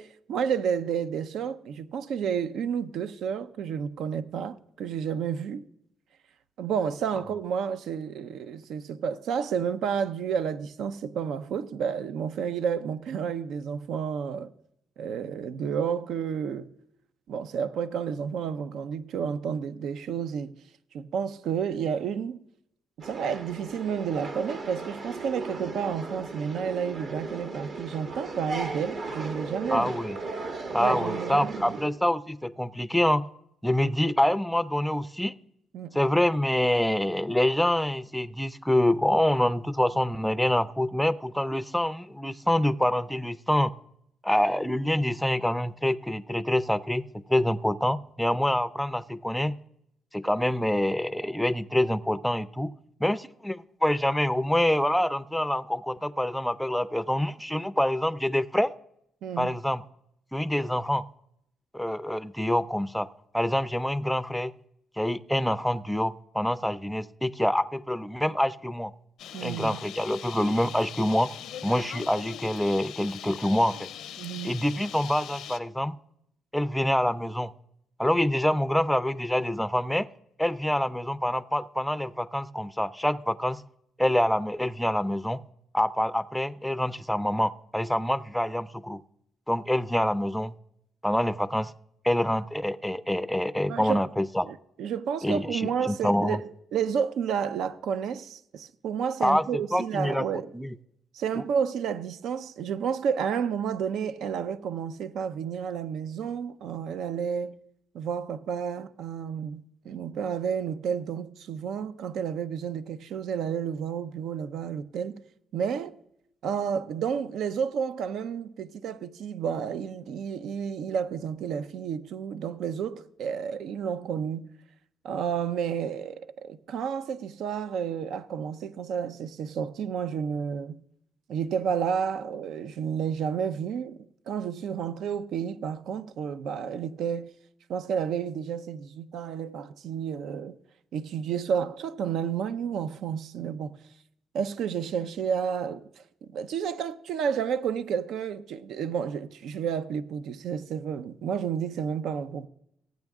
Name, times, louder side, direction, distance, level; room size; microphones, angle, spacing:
voice 1, 0.0-5.6 6.6-14.5 15.0-16.7 17.3-20.6 20.9-22.4 23.0-29.9 30.8-31.8 35.7-36.0 59.2-59.6 69.3-69.8 74.2-74.6 93.7-94.0 94.5-100.5 101.1-107.6 107.9-115.2 115.5-116.0 116.4-124.4 125.0-130.8 131.3-137.3 137.7-140.6 140.9-143.8 144.3-145.8 146.3-152.5, right 7 dB, 75° right, 0.5 m, -31 dB
sound 1, 23.0-31.9, right 3 dB, 55° right, 1.5 m, -36 dB
voice 2, 29.7-30.2 30.7-33.2 33.6-35.3 35.9-43.7 44.2-49.6 50.1-52.7 53.0-58.7 59.4-59.8 60.3-61.1 61.7-64.5 65.0-68.9 69.4-71.3 71.6-73.9 74.4-76.0 76.5-77.5 78.0-80.1 80.4-83.7 84.0-85.4 85.7-89.0 89.5-90.5 91.0-91.7 92.0-94.5 95.2-96.4 99.2-100.3 100.5-100.7 101.4-101.5, left 1 dB, 5° left, 0.4 m, -26 dB
Bird, 69.2-75.6, left 10 dB, 80° left, 0.6 m, -41 dB
15.0 x 9.1 x 3.5 m
cardioid pair, 90°, 0 cm